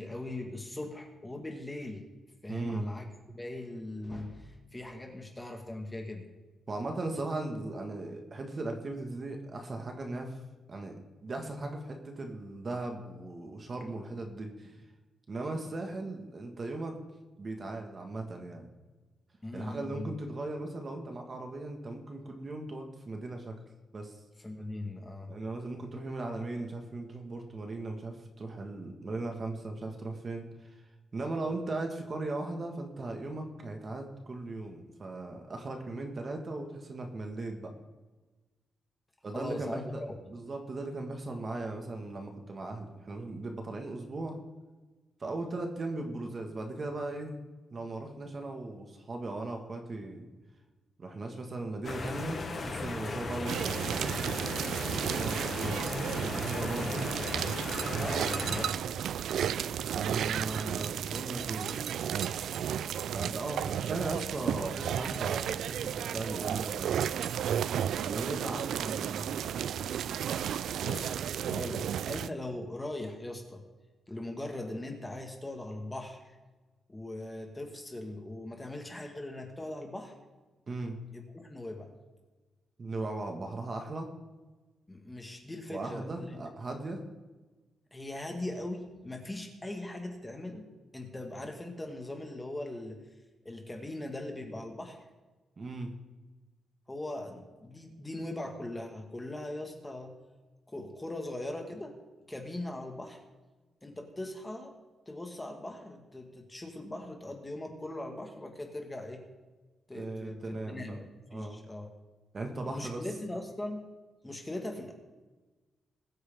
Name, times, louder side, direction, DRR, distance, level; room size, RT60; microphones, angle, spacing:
voice 1, 0.0-2.0 2.4-6.3 19.4-20.1 24.4-25.3 39.3-40.1 55.6-55.8 57.8-58.8 70.8-73.6 74.1-76.4 76.9-80.1 81.1-81.9 84.9-86.5 87.9-90.7 90.9-93.0 93.4-95.0 96.9-100.1 100.7-102.0 102.3-103.2 103.8-104.7 105.0-109.2 109.9-111.0 111.3-111.9 112.7-113.8 114.2-114.9, left 1 dB, 10° left, 3 dB, 1.7 m, -40 dB
voice 2, 2.5-2.9 6.7-10.4 10.7-10.9 11.2-14.8 15.3-17.0 17.4-18.7 19.5-23.6 23.9-24.2 25.3-30.8 31.1-37.7 39.2-40.0 40.3-44.4 45.2-47.4 47.7-50.3 51.0-53.9 55.0-55.7 56.2-57.2 59.9-61.7 63.1-67.3 68.0-69.4 80.7-81.0 82.8-84.1 85.7-87.0 95.6-95.9 109.9-111.6 112.3-113.0, right 2 dB, 30° right, 3 dB, 1.6 m, -38 dB
sound 1, 51.8-58.7, left 3 dB, 40° left, 1.9 m, -37 dB
sound 2, 53.5-72.3, right 9 dB, 80° right, 0.4 m, -33 dB
21.5 x 9.3 x 3.6 m, 1.2 s
wide cardioid pair, 165°, 0 cm